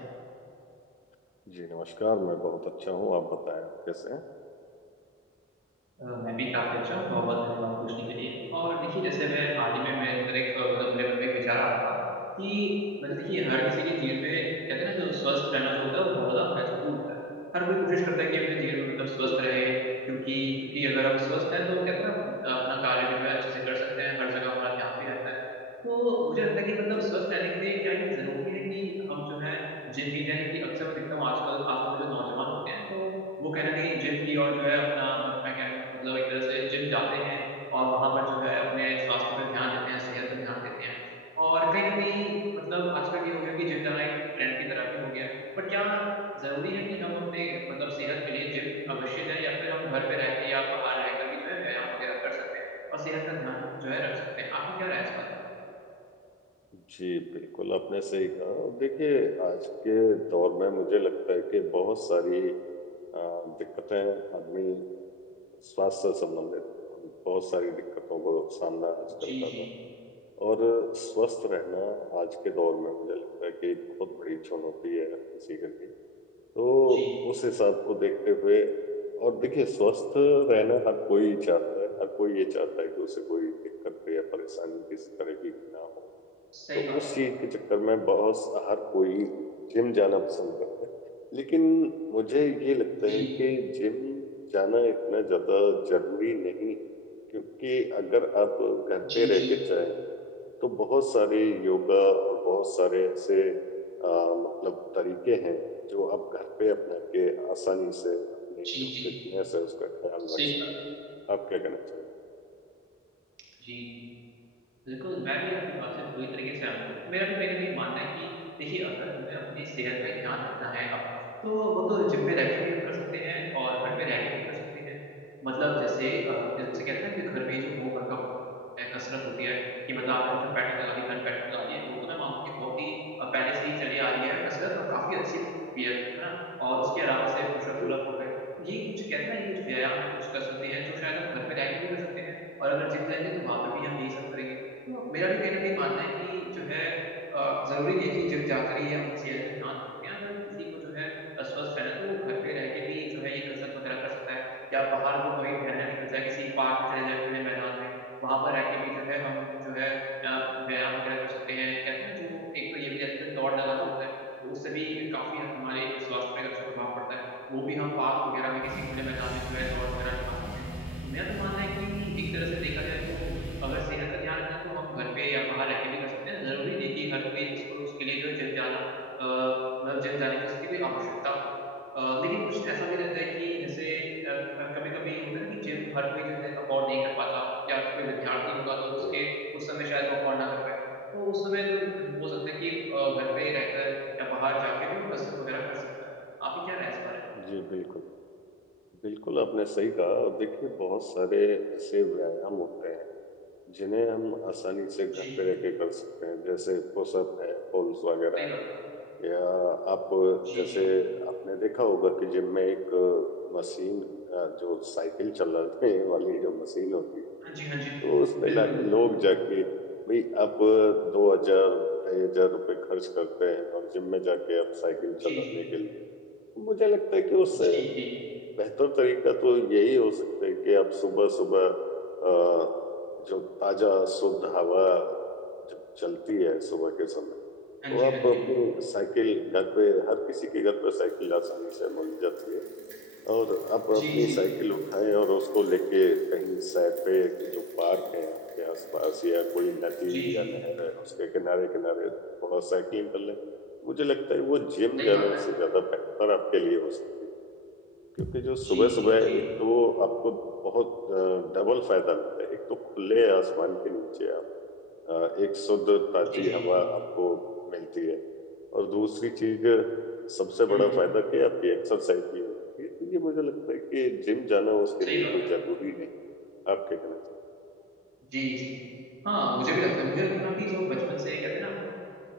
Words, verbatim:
जी, नमस्कार, मैं बहुत अच्छा हूँ, आप बताएँ आप कैसे हैं? अ, मैं भी काफ़ी अच्छा हूँ, बहुत-बहुत धन्यवाद पूछने के लिए। और देखिए जैसे मैं हाल ही में मेरे अंदर एक अ, मतलब मेरे मन में एक विचार आ रहा था कि मतलब देखिए हर किसी के जीवन में कहते हैं ना जो स्वस्थ रहना जो होता है वो बहुत ज़्यादा महत्वपूर्ण होता है। हर कोई कोशिश करता है कि अपने जीवन में मतलब स्वस्थ रहे क्योंकि क्योंकि अगर हम स्वस्थ हैं तो कहते हैं ना अपना कार्य भी जो है अच्छे से कर सकते हैं, हर जगह हमारा ध्यान भी रहता है। तो मुझे लगता है कि मतलब जी, स्वस्थ रहने के लिए क्या ये ज़रूरी है कि हम जो है जिम भी जाएँ? क्योंकि अक्सर मैं देखता हूँ आजकल ख़ास तौर पे जो नौजवान होते हैं तो वो कहीं न कहीं जिम की ओर जो है अपना अ, मैं कह मतलब एक तरह से जिम जाते हैं और वहाँ पर जो है अपने स्वास्थ्य पे ध्यान देते हैं, सेहत पे ध्यान देते हैं। और कहीं न कहीं मतलब आजकल ये हो गया कि जिम जाना एक ट्रेंड की तरह भी हो गया है। पर क्या ज़रूरी है कि हम अपने मतलब सेहत के लिए जिम अवश्य जाएँ या फिर हम घर पे रह के या बाहर रहकर भी जो है व्यायाम वगैरह कर सकते हैं और सेहत का ध्यान जो है रख सकते हैं? आपकी क्या राय है इस बारे में? जी, बिल्कुल आपने सही कहा। देखिए, आज के दौर में मुझे लगता है कि बहुत सारी अ, दिक्कतें आदमी स्वास्थ्य से संबंधित बहुत सारी दिक्कतों को सामना आज जी, करता जी। था और स्वस्थ रहना आज के दौर में मुझे लगता है कि बहुत बड़ी चुनौती है हर किसी के लिए। तो जी। उस हिसाब को देखते हुए और देखिए स्वस्थ रहना हर कोई चाहता है, हर कोई ये चाहता है कि उसे कोई दिक्कत या परेशानी किसी तरह की ना हो। तो सही बात उस है। चीज़ के चक्कर में बहुत स हर कोई जिम जाना पसंद करता है। लेकिन मुझे ये लगता है जी। कि जिम जाना इतना ज़्यादा ज़रूरी नहीं है, क्योंकि अगर आप घर पे जी, रह जी। के चाहें, तो बहुत सारे योगा और बहुत सारे ऐसे अ, मतलब तरीके हैं, जो आप घर पे अपना के आसानी से अपनी जी, जो जी। फ़िटनेस है, उसका ख़्याल रख सही बात सकते है। हैं। आप क्या कहना चाहेंगे? जी, जी। बिल्कुल, मैं भी आपकी बात से पूरी तरीके से सहमत हूँ। मेरा भी कहीं न कहीं मानना है कि देखिए अगर हमें अपनी सेहत का ही ध्यान रखना है अब, तो वो तो जिम में रह के भी हम कर सकते हैं और घर पे रह के भी कर सकते हैं। मतलब जैसे अ, जैसे कहते हैं ना कि घर में ही जो होम वर्कआउट है, कसरत होती है कि मतलब आपने उठक बैठक लगा ली, घर में बैठक लगा ली है, वो तो मैं मानता हूँ कि बहुत ही अ, पहले से ही चली आ रही है कसरत और काफ़ी अच्छी भी है, है ना? और उसके अलावा से पुशअप जी, पुलअप हो गए। ये कुछ कहते हैं ना ये कुछ व्यायाम है, कुछ कसरतें हैं जो शायद हम घर पे रह के भी कर सकते हैं और अगर जिम जाएँगे तो वहाँ पर भी हम यही सब करेंगे। तो मेरा भी कहीं न कहीं मानना है कि जो है अ, ज़रूरी नहीं है कि जिम जाकर ही हम अपनी सेहत का ध्यान रखें। अगर किसी को जो है अ, स्वस्थ रहना है तो वो घर पे रह के भी जो है ये कसरत वगैरह कर सकता है या बाहर वो कभी टहलने निकल जाए, किसी पार्क में चले जाए खुले मैदान में, वहाँ पर रह के भी जो है हम जो है अ, व्यायाम वगैरह कर सकते हैं। कहते हैं ना जो एक तो ये भी रहता है जो दौड़ लगाना होता है, तो उससे भी काफ़ी हमारे स्वास्थ्य पे एक अच्छा प्रभाव पड़ता है। वो भी हम पार्क वगैरह में किसी खुले मैदान में जो है दौड़ वगैरह लगा सकते हैं। तो मेरा तो मानना है कि एक तरह से देखा जाए तो अगर सेहत का ध्यान रखना है तो हम घर पे या बाहर रह के भी कर सकते हैं। ज़रूरी नहीं कि हर कोई उसको उसके लिए जो है जिम जाना अ, मतलब जिम जाने की उसकी कोई आवश्यकता हो। अ, लेकिन कुछ ऐसा भी रहता है कि जैसे अ अ, कभी-कभी होता है ना कि जिम हर कोई जो है अफ़ोर्ड नहीं कर पाता या कोई विद्यार्थी होगा तो जी, उसके उस समय शायद वो अफ़ोर्ड ना कर पाए। तो उस समय तो हो सकता है कि अ, घर पे रहकर या बाहर जाके भी वो कसरत वगैरह कर सकता है। आपकी क्या राय है इस बारे में? जी, बिल्कुल। बिल्कुल, आपने सही कहा और देखिए बहुत सारे ऐसे व्यायाम होते हैं, जिन्हें हम आसानी से घर जी, पे रह के कर सकते हैं, जैसे पुशअप है, पुल्स सही वगैरह बात है। है या आप जी, जैसे जी। आपने देखा होगा कि जिम में एक मशीन अ, जो साइकिल चलाने वाली जो मशीन होती है, हाँ जी, हाँ जी। तो उसपे ला बिल्कुल, बिल्कुल। लोग जाके भई आप दो हज़ार ढाई हज़ार रुपए खर्च करते हैं और जिम में जाके आप साइकिल जी, चलाने जी। के लिए मुझे लगता है कि उससे जी, जी। बेहतर तरीका तो यही हो सकता है कि आप सुबह-सुबह अ, जो ताज़ा शुद्ध हवा जब चलती है सुबह के समय, हाँ तो जी, हाँ आप जी। अपनी साइकिल घर पे हर किसी के घर पे साइकिल आसानी से मिल जाती है और आप जी, अपनी जी। साइकिल उठाएँ और उसको लेके कहीं सैर पे जो पार्क है आपके आस-पास या कोई नदी जी, या जी। नहर है, उसके किनारे-किनारे थोड़ा साइक्लिंग कर लें। मुझे लगता है वो जिम सही बात जाने है। से ज़्यादा बेहतर आपके लिए हो सकती है। क्योंकि जो जी, जी, सुबह-सुबह जी। एक तो आपको बहुत अ, डबल फ़ायदा मिलता है। एक तो खुले आसमान के नीचे आप अ, एक शुद्ध जी, ताज़ी जी। हवा आपको मिलती है और दूसरी चीज़ सबसे बड़ा हुँ। फ़ायदा कि आपकी एक्सरसाइज़ भी हो जाती है। तो ये मुझे लगता है कि जिम जाना उसके सही लिए बात कोई है। ज़रूरी नहीं है। आप क्या कहना चाहेंगे? जी, जी। हाँ, मुझे भी लगता है मुझे लगता है ना कि जो बचपन से कहते हैं ना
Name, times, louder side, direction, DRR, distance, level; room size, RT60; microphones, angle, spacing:
voice 1, 1.5-2.6 2.9-4.2 19.2-19.4 26.9-27.1 57.0-59.6 59.8-62.5 63.1-64.8 65.8-66.6 66.9-67.8 68.1-69.7 70.4-75.2 75.5-75.9 76.6-78.7 79.2-83.5 84.1-84.8 85.2-85.9 86.7-89.3 89.7-90.9 91.3-94.2 94.5-96.8 97.3-99.9 100.6-103.6 104.0-108.7 109.0-110.4 111.3-112.0 126.7-126.8 137.8-138.0 146.5-146.7 163.8-163.9 172.4-172.5 189.0-189.2 197.3-198.0 199.0-203.1 203.7-208.5 209.2-217.3 218.0-219.7 220.1-226.0 226.6-227.9 228.6-230.1 230.4-231.8 232.2-232.7 233.3-235.1 236.0-237.3 237.9-242.6 243.3-252.1 252.4-253.3 253.8-256.9 258.2-260.4 260.6-262.6 263.0-264.4 265.1-267.4 267.7-268.2 268.7-269.9 270.3-276.1 276.7-277.2, left 2 dB, 40° left, 12 dB, 0.5 m, -27 dB
voice 2, 6.0-12.0 12.4-17.2 17.5-19.8 20.1-25.4 25.8-37.4 37.7-40.9 41.4-45.3 45.6-46.1 46.3-52.6 52.9-55.4 69.2-69.7 76.9-77.1 86.5-87.0 93.1-93.3 99.1-99.5 108.6-109.1 110.3-110.5 113.6-113.9 114.9-118.3 118.6-121.0 121.4-125.0 125.4-128.3 128.8-129.6 129.9-135.4 135.8-138.3 138.6-142.3 142.6-144.6 144.9-147.0 147.3-154.4 154.7-157.9 158.2-164.1 164.4-167.2 167.5-170.6 171.0-173.3 173.6-178.9 179.2-181.5 181.9-190.8 191.1-196.1 196.4-197.2 205.1-205.3 208.4-208.6 210.5-210.8 217.4-218.0 218.5-219.1 225.2-225.6 227.7-228.1 237.8-238.4 243.9-244.4 250.1-250.4 255.0-255.2 258.6-259.4 266.3-266.6 270.7-270.9 275.1-275.3 278.3-278.8 279.2-281.7, right 1 dB, 60° right, -4 dB, 3.3 m, -30 dB
sound 1, 168.6-173.8, right 1 dB, 10° right, 3.0 m, -37 dB
Rain, 241.0-250.9, right 5 dB, 90° right, 3.1 m, -51 dB
sound 2, 258.2-262.5, right 1 dB, 75° right, 0.9 m, -46 dB
14.5 x 13.0 x 5.3 m, 2.7 s
head